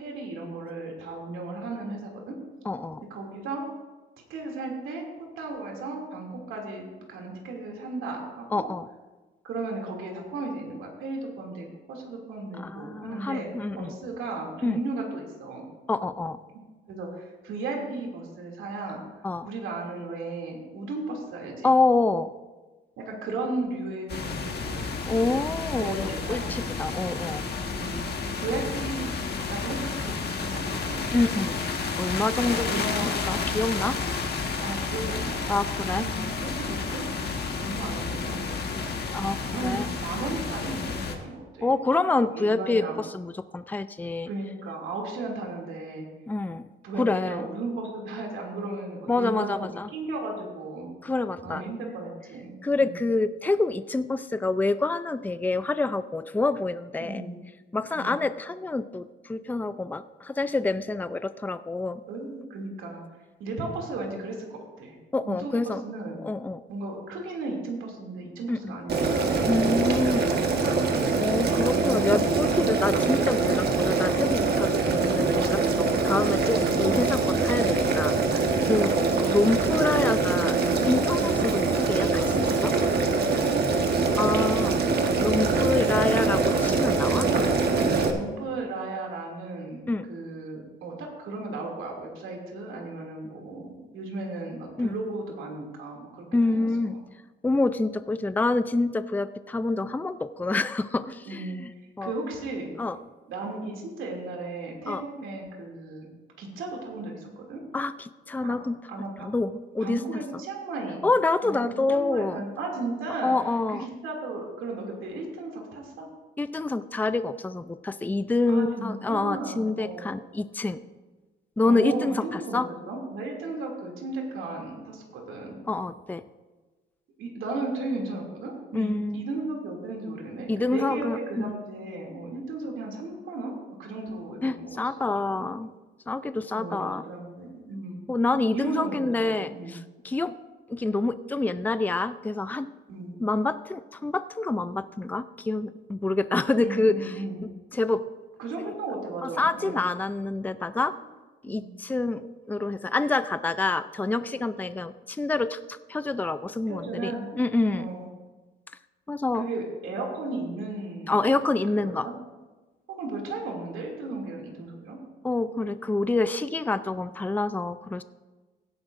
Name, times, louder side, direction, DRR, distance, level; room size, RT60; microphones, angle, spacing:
voice 1, 0.0-2.3 3.1-3.6 4.3-5.0 5.4-6.8 7.1-8.7 9.4-15.7 16.9-19.0 19.4-21.7 23.0-24.9 25.8-26.6 27.6-29.1 29.5-31.1 32.3-33.2 34.6-35.6 35.9-37.3 37.6-39.0 39.5-41.7 42.2-43.0 44.3-46.1 46.8-49.6 49.9-50.9 51.4-52.5 52.8-53.0 57.0-57.4 57.9-58.1 62.1-63.0 63.4-64.5 64.8-65.0 65.2-66.2 66.7-69.5 71.3-72.7 76.5-77.0 78.6-79.2 81.2-81.4 83.3-83.9 87.9-96.7 96.9-97.0 101.3-101.6 102.0-102.7 103.3-106.1 106.4-107.6 108.4-108.5 108.9-109.3 109.8-111.0 111.4-116.1 118.5-120.0 121.6-125.6 127.2-134.7 135.0-135.5 136.5-138.0 138.5-139.0 139.2-139.8 142.9-143.1 146.6-147.4 148.4-149.8 151.5-151.7 156.7-157.3 157.7-158.1 159.3-161.3 161.8-162.1 163.0-165.0, right 3 dB, 90° right, 0 dB, 2.8 m, -35 dB
voice 2, 2.7-3.0 8.5-8.9 12.6-13.9 14.6-14.8 15.9-16.4 19.2-19.5 21.6-22.3 25.0-27.4 31.1-31.6 32.0-32.7 33.3-34.0 35.5-36.1 39.1-39.9 41.6-44.3 46.3-46.7 47.0-47.5 49.1-49.9 51.0-51.6 52.6-57.2 57.7-62.0 65.1-65.8 66.2-66.6 68.5-68.8 69.5-70.5 71.2-78.2 78.6-79.0 79.3-82.8 84.2-84.8 85.2-87.3 89.9-90.1 94.8-95.0 96.3-97.0 97.4-101.7 102.0-102.1 102.8-103.0 104.9-105.0 107.7-108.8 109.2-110.0 111.0-112.4 113.2-113.9 116.4-120.8 121.6-122.7 125.7-126.2 128.7-129.2 130.5-131.5 134.4-135.7 136.1-137.0 138.1-140.4 140.7-142.7 143.2-147.2 147.7-148.1 149.2-150.9 151.4-157.9 159.1-159.4 161.1-162.1 165.2-168.0, left 3 dB, 10° left, 12 dB, 0.4 m, -27 dB
sound 1, 24.1-41.1, left 4 dB, 55° left, 1.6 m, -31 dB
Boiling, 68.9-88.1, right 4 dB, 55° right, 1.5 m, -24 dB
17.0 x 10.5 x 2.6 m, 1.2 s
cardioid pair, 90°, 20 cm